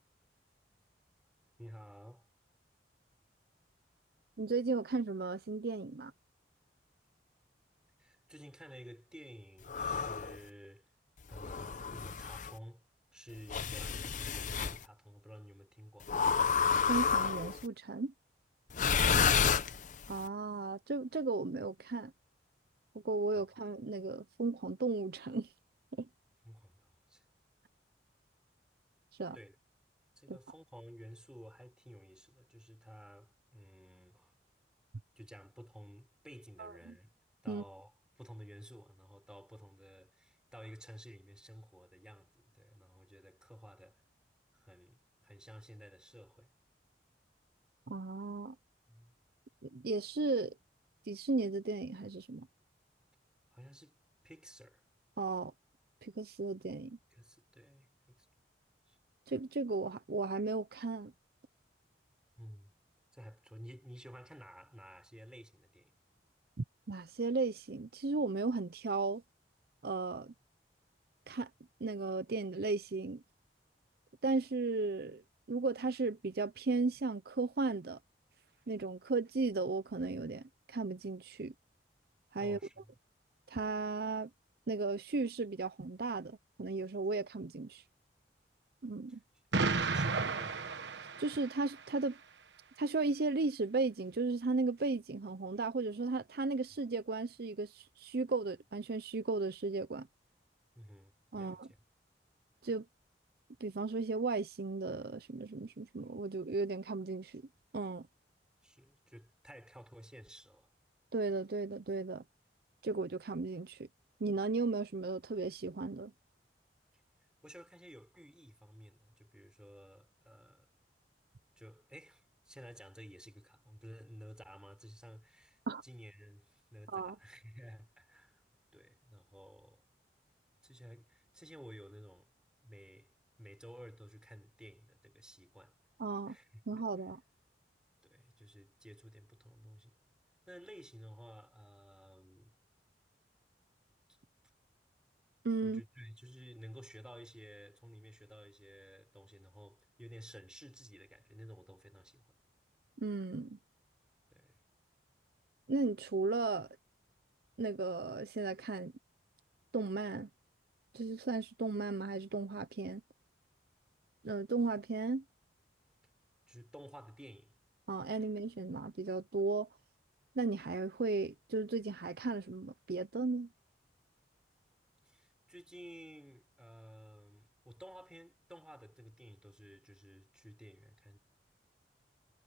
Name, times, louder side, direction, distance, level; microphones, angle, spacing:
voice 1, 1.6-2.3 8.0-10.9 11.3-12.8 13.1-16.1 26.4-27.2 29.3-29.6 30.2-34.3 35.2-37.1 37.4-44.0 44.5-46.5 48.9-49.2 53.5-54.0 54.2-54.8 57.1-58.3 58.9-59.0 62.4-62.7 63.1-65.9 82.4-83.0 89.1-89.2 89.7-90.9 100.7-101.8 108.6-110.7 116.9-117.0 117.4-120.7 121.6-128.4 128.7-129.8 130.6-132.3 132.6-133.1 133.4-135.8 136.3-136.6 138.0-140.0 140.5-142.5 145.6-152.4 154.3-154.5 166.5-167.6 175.0-181.2, equal, 5° right, 4.7 m, -54 dB
voice 2, 4.4-6.1 16.9-18.1 20.1-22.1 23.0-25.5 26.0-26.1 29.2-29.4 30.3-30.4 36.6-36.9 37.5-37.6 47.9-48.5 49.6-50.5 51.0-52.5 55.2-55.5 56.0-57.0 59.3-61.1 66.9-69.2 69.8-70.3 71.3-71.5 71.8-73.2 74.2-75.2 75.5-78.0 78.7-80.4 80.7-81.5 82.3-82.6 83.5-84.3 84.7-87.8 88.8-89.2 91.2-92.2 92.8-100.1 101.3-101.7 102.6-102.9 103.6-107.4 107.7-108.1 111.1-112.2 112.8-113.9 114.2-116.1 125.7-125.8 126.9-127.2 136.0-136.4 136.7-137.2 145.4-145.8 153.0-153.6 155.7-156.7 157.6-158.9 159.7-160.3 160.9-163.0 164.2-165.2 167.9-169.7 170.4-173.5, right 3 dB, 60° right, 0.6 m, -35 dB
Man Blowing Candle Out, 9.7-10.4 11.3-12.5 13.5-14.8 16.1-17.6 18.7-20.1, left 6 dB, 45° left, 0.7 m, -30 dB
Explosion, 89.5-91.7, right 4 dB, 90° right, 1.3 m, -33 dB
head